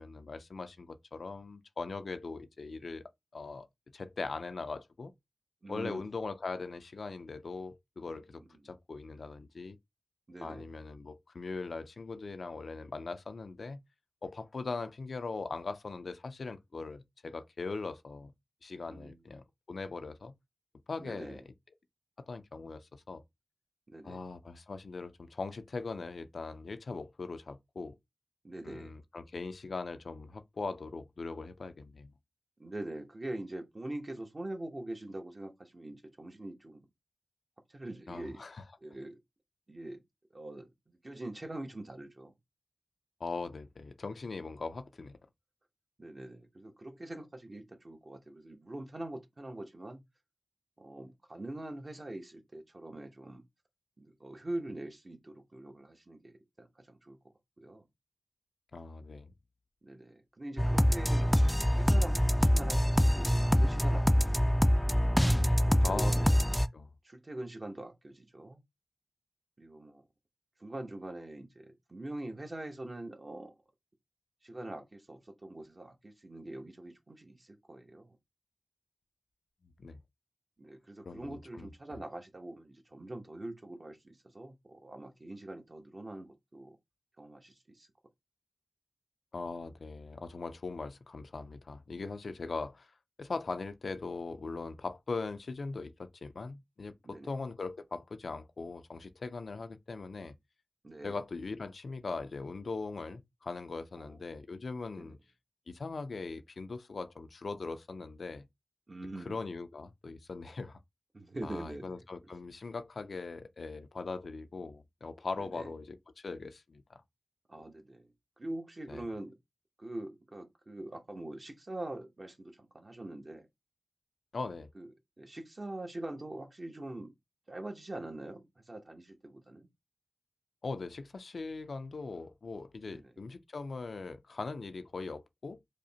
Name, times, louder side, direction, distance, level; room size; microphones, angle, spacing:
voice 1, 0.0-3.0 3.3-3.7 3.9-5.1 5.7-9.8 10.4-13.8 14.2-18.3 18.6-20.3 20.9-21.4 22.2-23.2 24.0-28.0 28.6-32.1 38.1-38.6 43.2-45.2 58.7-59.3 65.8-66.4 66.7-66.9 79.8-80.0 81.1-81.7 89.3-92.9 93.2-100.4 101.0-105.2 105.7-108.5 109.2-110.8 111.4-117.0 117.6-117.7 118.9-119.1 124.3-124.7 130.6-135.6, left 4 dB, 80° left, 0.4 m, -40 dB
voice 2, 5.6-6.0 10.3-10.7 18.9-19.2 21.0-21.4 23.9-24.2 28.4-28.9 32.6-36.8 37.7-38.4 38.8-39.2 39.7-40.0 40.3-40.7 41.0-42.3 46.0-50.0 50.8-53.4 54.0-57.2 57.6-57.8 59.8-61.3 61.7-64.9 65.7-66.2 67.0-68.6 69.6-70.0 70.6-73.5 74.4-78.2 80.6-86.3 86.5-86.8 87.2-87.9 97.0-97.3 100.8-101.2 104.0-104.2 104.9-105.1 108.9-109.4 111.1-112.0 115.4-115.7 117.5-118.1 118.4-119.3 119.8-123.5 124.7-124.9 125.2-127.1 127.5-129.7 132.9-133.1, right 1 dB, 45° right, 0.9 m, -44 dB
sound 1, 60.6-66.7, equal, 5° left, 0.3 m, -25 dB
5.0 x 2.1 x 2.8 m
wide cardioid pair, 50°, 0 cm